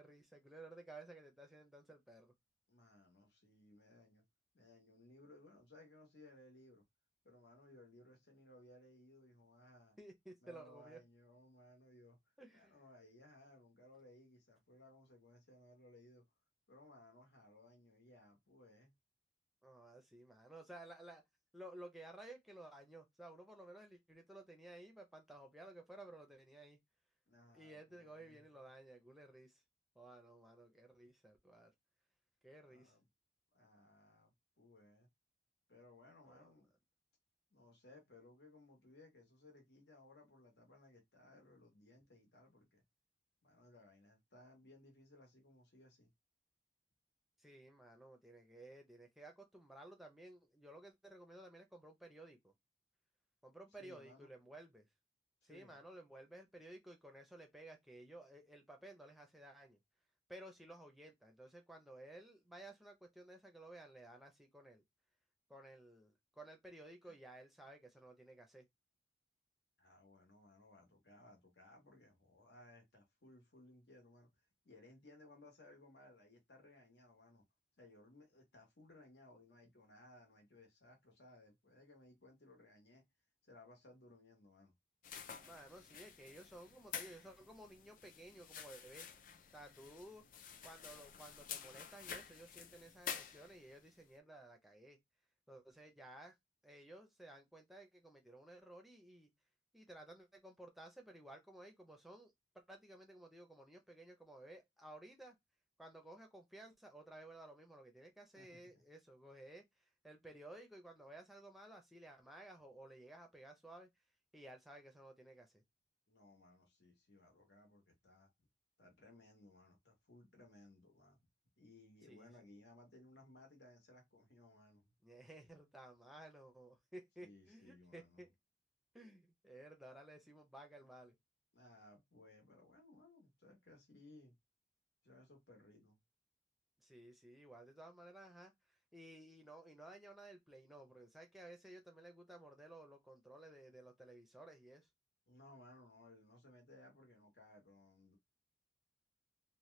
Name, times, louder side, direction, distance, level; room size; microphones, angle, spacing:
voice 1, 0.0-2.3 10.0-11.0 12.4-12.8 19.6-21.2 21.5-26.8 27.5-29.6 30.0-31.7 32.4-32.9 36.3-36.5 47.4-52.5 53.4-54.9 55.4-59.8 60.3-64.8 65.5-68.7 85.4-89.1 89.5-90.2 90.6-95.0 95.5-96.3 96.6-99.3 99.7-105.4 105.8-113.9 114.3-115.6 122.1-122.3 125.0-128.3 128.9-131.2 136.8-138.5 138.9-144.9, right 1 dB, ahead, 0.6 m, -56 dB
voice 2, 2.7-4.2 4.5-6.8 7.2-10.0 10.4-12.2 12.5-16.2 16.7-18.9 27.3-28.5 32.7-33.1 33.5-35.1 35.7-36.7 37.5-42.8 43.4-46.1 53.8-54.3 55.4-55.8 67.0-67.2 69.8-74.3 74.6-77.4 77.8-83.0 83.4-84.7 108.3-108.6 116.1-118.3 118.8-121.2 121.6-124.9 127.2-128.2 131.5-134.3 135.0-136.0 145.3-148.2, left 2 dB, 70° left, 1.0 m, -62 dB
sound 1, 85.0-93.8, left 7 dB, 50° left, 0.4 m, -50 dB
2.8 x 2.2 x 3.1 m
head